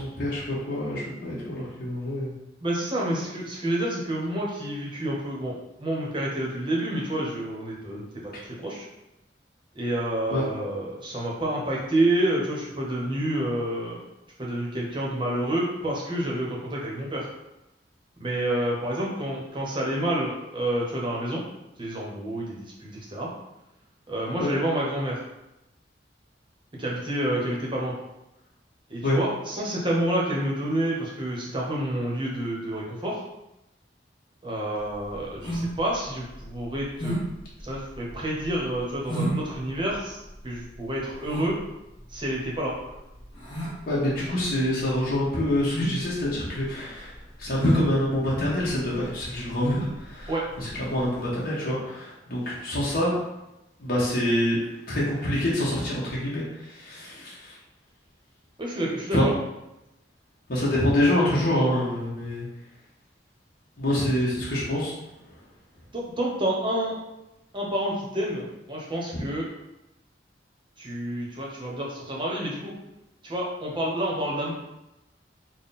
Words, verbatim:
Son père, je sais pas quoi, je peux pas et tout, alors que en vrai. Bah, c'est ça, mais ce que, ce que je veux dire, c'est que moi qui ai vécu un peu. Bon, moi, mon père était là depuis le début, mais tu vois, je, on n'était pas très proches. Et Ouais, euh, ça m'a pas impacté, euh, tu vois, je suis pas devenu, euh, je suis pas devenu quelqu'un de malheureux parce que j'avais aucun contact avec mon père. Mais euh, par exemple, quand, quand ça allait mal, euh, tu vois, dans la maison, des embrouilles, des disputes, et cetera, euh, moi j'allais voir ma grand-mère, qui habitait, euh, qui habitait pas loin. Et tu ouais, vois, sans cet amour-là qu'elle me donnait, parce que c'était un peu mon lieu de, de réconfort, euh, je sais pas si je pourrais te, ça, je pourrais prédire, euh, tu vois, dans un autre univers, que je pourrais être heureux si elle n'était pas là. ouais, mais du coup, c'est, ça rejoint un peu euh, ce que je disais, c'est-à-dire que c'est un peu comme un amour maternel, celle de, ouais, celle d'une grand-mère. Ouais, C'est clairement un amour maternel, tu vois. Donc, sans ça, bah, c'est très compliqué de s'en sortir, entre guillemets. ouais, je suis, d'ac- je suis Enfin, d'accord. bah, ça dépend des gens, toujours, hein, mais moi, c'est c'est ce que je pense. Tant, tant que t'as un, un parent qui t'aime, moi je pense que tu, tu vois, tu vas bien te sortir dans la vie, mais du coup, tu vois, on parle là, on parle d'amour.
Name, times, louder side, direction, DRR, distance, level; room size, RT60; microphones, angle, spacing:
voice 1, 0.0-2.3 10.3-10.4 24.4-24.5 29.0-29.2 43.9-50.3 50.6-53.1 53.8-54.6 54.9-57.6 59.1-59.3 60.5-62.5 63.8-64.9, left 1 dB, 55° left, -7 dB, 1.0 m, -26 dB
voice 2, 2.6-8.9 9.7-14.0 14.4-17.3 18.2-21.4 21.8-23.3 24.1-25.2 26.8-27.9 28.9-33.2 34.4-37.2 37.6-41.6 42.1-42.7 50.3-50.4 58.6-59.3 65.9-67.0 67.5-69.5 70.8-72.7 73.2-74.5, right 1 dB, 25° right, -4 dB, 0.9 m, -28 dB
sound 1, 34.8-51.2, right 1 dB, 25° left, 1.0 m, -33 dB
3.7 x 2.2 x 4.0 m, 0.92 s
head